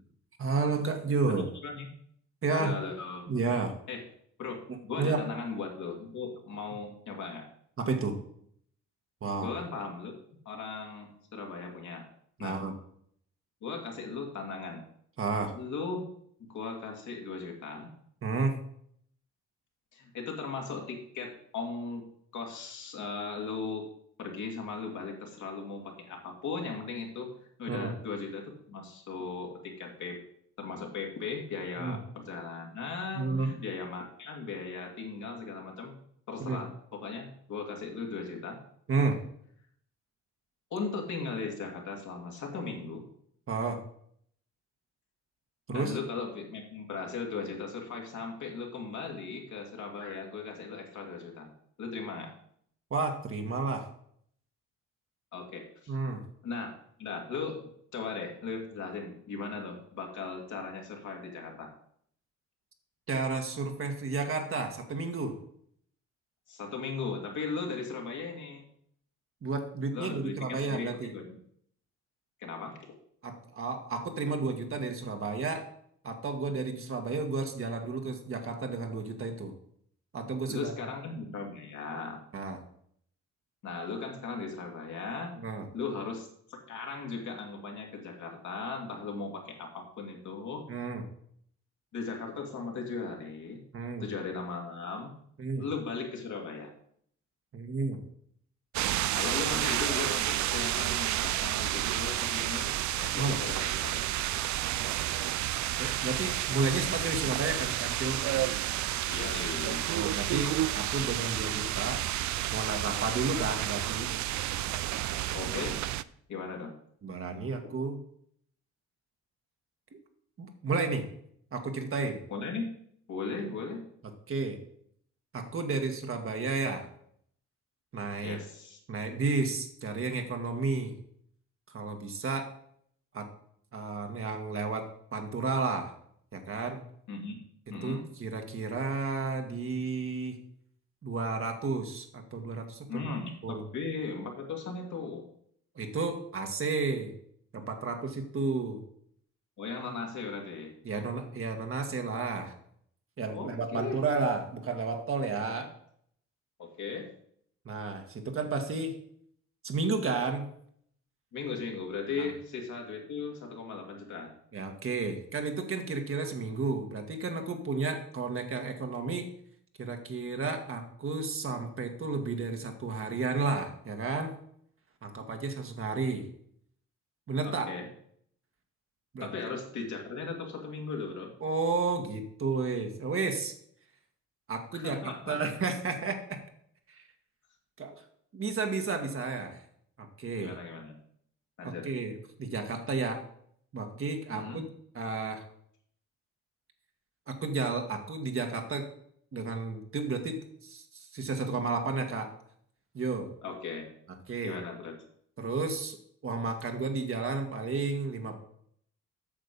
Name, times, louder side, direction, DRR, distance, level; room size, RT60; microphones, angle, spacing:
voice 1, 0.4-1.5 2.4-2.7 3.3-3.7 4.7-5.2 7.8-8.2 9.2-9.5 12.4-12.7 15.2-15.5 18.2-18.6 27.7-27.9 31.8-32.0 33.1-33.5 36.4-36.6 38.9-39.2 43.5-43.8 45.7-46.0 52.9-53.9 55.9-56.2 63.1-65.4 69.4-71.1 73.2-75.7 76.0-79.5 80.1-80.7 82.3-82.6 85.4-85.7 90.7-91.0 93.7-94.1 95.4-95.6 97.5-98.0 103.1-103.4 105.8-108.2 109.9-112.0 112.5-114.1 117.0-118.0 120.4-121.1 121.5-122.2 124.0-124.6 125.3-126.9 127.9-128.4 128.9-130.9 131.7-132.5 133.1-133.3 133.7-135.9 136.3-136.8 137.8-140.4 141.0-143.1 143.4-143.7 145.7-147.1 147.5-148.8 150.8-152.5 153.2-155.6 157.6-158.9 159.6-160.5 162.2-162.3 164.5-169.3 169.8-174.3 175.0-176.3 177.3-177.7 179.1-179.3 181.4-183.5 184.5-186.4 186.9-187.0 187.8-188.0 188.3-189.6 190.0-190.6 191.6-193.2 193.7-194.7 194.9-195.4 197.3-198.9 199.3-202.3 202.9-203.3 204.3-204.6 205.4-206.0 206.2-208.4, right 4 dB, 45° right, 5 dB, 1.6 m, -32 dB
voice 2, 1.3-1.9 2.5-3.2 3.9-4.0 4.4-4.6 4.8-7.5 9.4-10.1 10.5-12.0 12.4-12.6 13.6-14.8 15.5-16.0 16.4-17.9 19.9-22.0 22.3-23.8 24.2-27.3 27.6-30.2 30.6-36.0 36.3-38.6 40.7-43.0 45.7-51.5 51.8-52.3 55.3-55.9 56.4-56.7 57.0-57.6 57.9-61.7 66.5-68.6 69.9-71.2 72.4-73.0 80.5-82.2 83.6-85.3 85.7-90.6 91.9-93.6 94.0-95.1 95.6-96.7 99.1-104.4 109.1-109.9 115.3-115.8 116.3-116.7 122.3-122.7 123.1-123.8 128.2-128.8 137.1-137.4 137.7-138.0 142.9-145.2 149.6-150.7 153.3-154.0 155.6-155.7 156.6-157.1 161.3-164.3 177.4-177.8 179.2-181.3 184.7-185.4 190.4-191.0 191.6-191.9 194.3-194.6 203.4-203.9 204.4-204.9, left 4 dB, 70° left, 1 dB, 2.4 m, -38 dB
sound 1, 98.7-116.0, right 14 dB, 70° right, 0.5 m, -31 dB
8.9 x 6.5 x 5.3 m, 0.65 s
cardioid pair, 90°, 30 cm